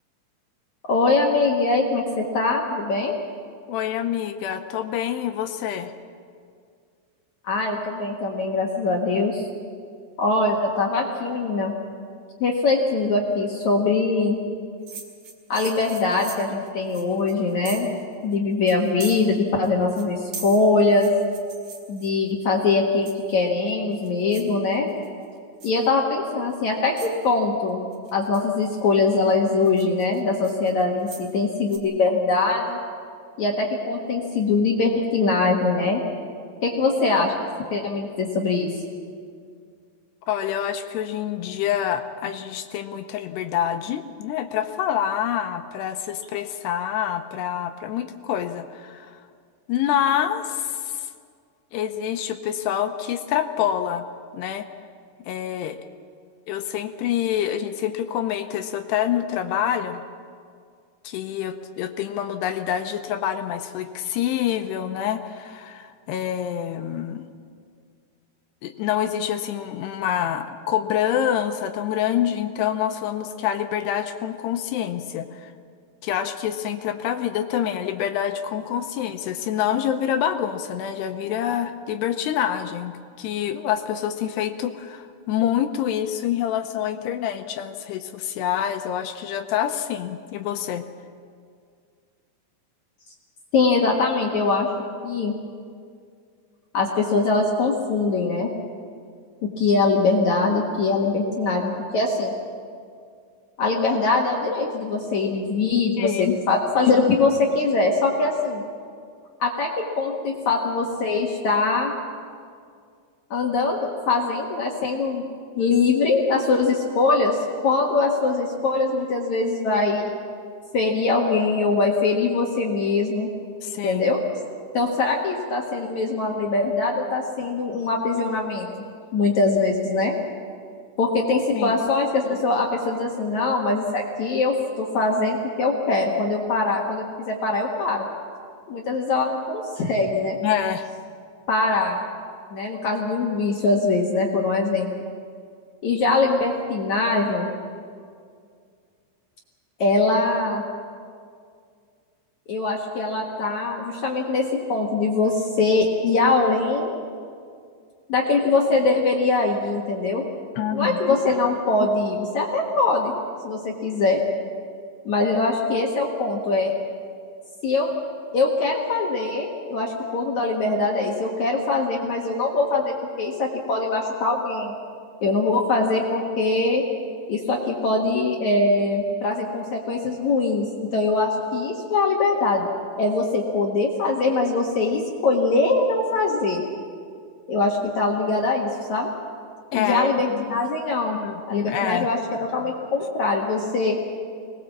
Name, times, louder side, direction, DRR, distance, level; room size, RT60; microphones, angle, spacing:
voice 1, 0.9-3.2 7.4-9.5 10.2-11.7 12.4-14.4 15.5-17.9 18.2-21.1 21.9-24.9 25.6-27.8 28.1-32.8 33.4-36.0 36.6-37.3 37.7-38.7 93.5-94.7 95.0-95.3 96.7-98.5 99.6-102.3 103.6-108.6 109.4-111.9 113.3-115.2 115.6-117.4 117.6-120.2 120.7-123.3 123.8-124.2 124.7-128.9 129.1-130.1 131.0-138.0 138.7-140.4 141.5-142.0 142.5-144.9 145.8-147.5 149.8-150.6 152.5-156.9 158.1-160.2 160.7-163.1 163.4-164.2 165.1-166.8 167.6-167.9 168.3-174.7 175.2-176.8 177.3-182.7 183.0-186.6 187.5-189.1 189.7-191.2 191.5-194.0, left 3 dB, 55° left, -1 dB, 2.2 m, -22 dB
voice 2, 3.7-5.9 40.3-49.2 49.7-51.1 51.7-54.1 54.3-54.7 55.3-55.8 56.5-60.0 61.0-67.3 68.6-75.5 76.0-90.9 106.0-106.4 123.6-124.0 131.6-131.8 140.4-140.9 160.6-161.2 189.7-190.6 191.1-192.1, left 10 dB, 80° left, 7 dB, 2.7 m, -26 dB
sound 1, 14.9-18.0 18.3-18.4 18.7-19.7 20.0-22.5 23.1-23.5 23.9-24.5 24.9-25.3 25.6-25.9 26.5-26.6 27.0-27.3 27.9-28.8 29.3-31.3 31.7-31.8, right 5 dB, 50° right, 3.0 m, -40 dB
23.0 x 20.0 x 7.4 m, 2.2 s
omnidirectional pair, 5.3 m